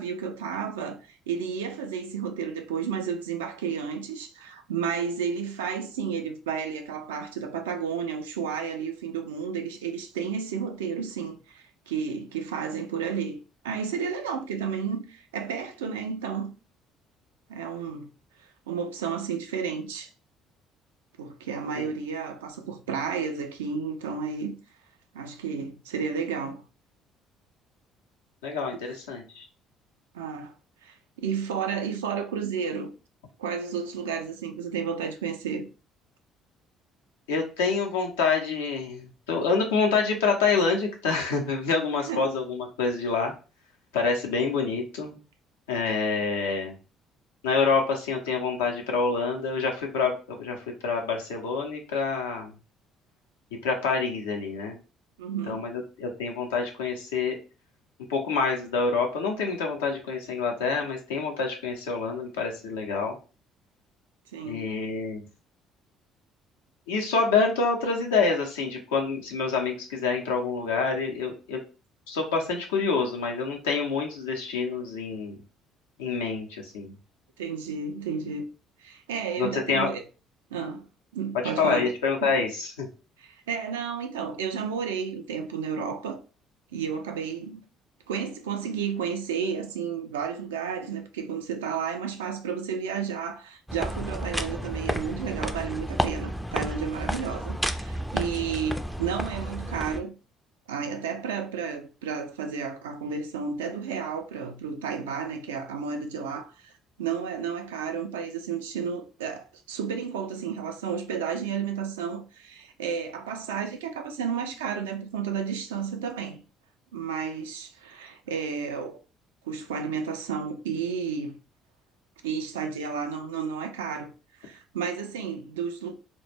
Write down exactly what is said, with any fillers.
navio que eu estava, ele ia fazer esse roteiro depois, mas eu desembarquei antes. Mas ele faz sim, ele vai ali aquela parte da Patagônia, o Ushuaia ali, o fim do mundo, eles, eles têm esse roteiro sim, que, que fazem por ali. Aí seria legal, porque também é perto, né? Então é um, uma opção assim diferente. Porque a maioria passa por praias aqui, então aí acho que seria legal. Legal, interessante. Ah, e fora, e fora o cruzeiro, quais os outros lugares assim que você tem vontade de conhecer? Eu tenho vontade... Tô, ando com vontade de ir pra Tailândia, que tá... ver algumas fotos, alguma coisa de lá. Parece bem bonito. É... Na Europa, assim, eu tenho vontade de ir pra Holanda. Eu já fui pra, eu já fui pra Barcelona e pra... e pra Paris ali, né? Uhum. Então, mas eu, eu tenho vontade de conhecer um pouco mais da Europa. Eu não tenho muita vontade de conhecer a Inglaterra, mas tenho vontade de conhecer a Holanda, me parece legal. Sim. E... e sou aberto a outras ideias, assim, tipo, quando, se meus amigos quiserem ir para algum lugar, eu, eu sou bastante curioso, mas eu não tenho muitos destinos em, em mente, assim. Entendi, entendi. É, eu... Você tem... Ah, pode, pode falar, eu ia te perguntar isso. É, não, então, eu já morei um tempo na Europa e eu acabei... Conheci, consegui conhecer, assim, vários lugares, né? Porque quando você tá lá é mais fácil para você viajar. Já fui pra Tailândia também, é muito legal, vale muito a pena. A Tailândia é maravilhosa. E não é muito caro. Aí, até para fazer a, a conversão até do real para o Thai Baht, né? Que é a, a moeda de lá. Não é, não é caro, é um país, assim, um destino é, super em conta, assim, em relação à hospedagem e alimentação. É, a passagem que acaba sendo mais caro, né? Por conta da distância também. Mas... É, o custo com alimentação e, e estadia lá não, não, não é caro. Mas assim, dos,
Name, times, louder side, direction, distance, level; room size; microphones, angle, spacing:
voice 1, 0.0-13.4 13.6-16.5 17.5-18.1 18.4-20.1 21.2-24.5 25.1-26.6 30.1-30.5 30.8-32.9 33.4-35.7 42.1-42.3 55.2-55.7 64.3-64.6 77.4-78.4 78.8-80.0 80.5-80.9 81.1-81.9 82.2-82.3 83.2-86.2 86.7-87.6 88.1-100.1 100.7-106.7 107.0-116.4 116.9-119.0 119.4-121.4 122.2-124.1 124.4-125.9, right 6 dB, 90° right, 0.3 m, -32 dB
voice 2, 28.4-29.5 37.3-43.3 43.9-45.2 45.7-46.7 47.4-50.6 50.8-52.5 53.6-54.8 55.5-57.4 58.1-63.2 64.4-65.2 66.9-71.6 72.1-75.4 76.0-76.9 79.4-79.9 81.3-82.9, left 4 dB, 85° left, 0.6 m, -27 dB
sound 1, 93.7-100.0, equal, ahead, 0.3 m, -31 dB
2.1 x 2.0 x 3.2 m
hypercardioid pair, 60°, 0 cm